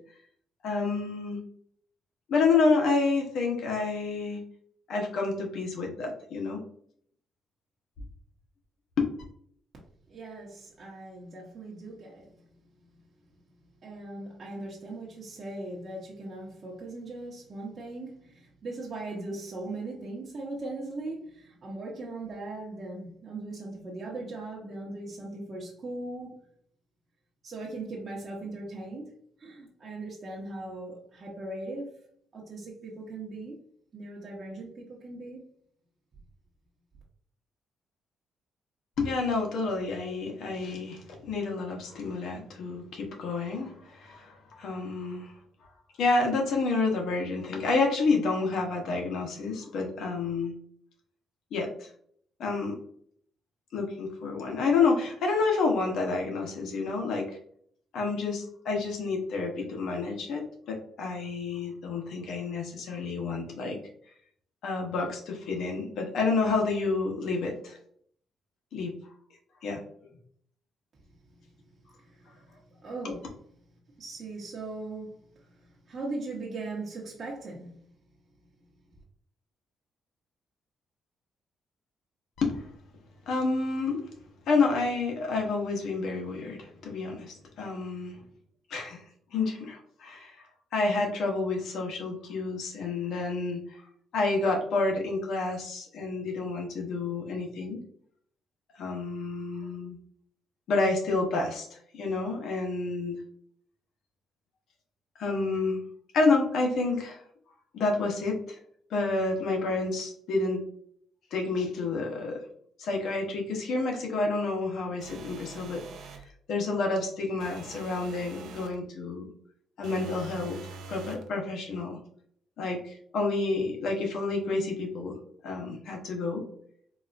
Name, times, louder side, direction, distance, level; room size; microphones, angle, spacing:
voice 1, 0.6-1.4 2.3-4.4 4.9-6.6 9.0-9.1 39.0-45.3 46.0-50.5 51.5-51.9 52.4-52.8 53.7-57.4 57.9-63.8 64.6-67.8 68.7-68.9 69.6-69.8 82.4-82.6 83.3-84.0 84.5-88.2 88.7-89.0 89.3-90.5 90.7-93.6 94.1-97.8 98.8-100.0 100.7-103.2 105.2-105.8 106.1-107.2 107.7-108.6 108.9-110.6 111.3-112.4 112.8-115.8 116.5-119.3 119.8-120.6 120.9-122.0 122.6-125.1 125.4-126.4, left 3 dB, 75° left, 0.9 m, -29 dB
voice 2, 10.1-12.4 13.8-26.4 27.4-29.1 29.4-31.9 32.3-33.6 33.9-35.4 71.9-73.3 74.0-77.9, right 2 dB, 45° right, 0.8 m, -39 dB
sound 1, 115.0-116.3 117.4-118.8 119.8-121.3, right 5 dB, 80° right, 0.4 m, -45 dB
3.9 x 2.4 x 2.4 m
cardioid pair, 90°, 0 cm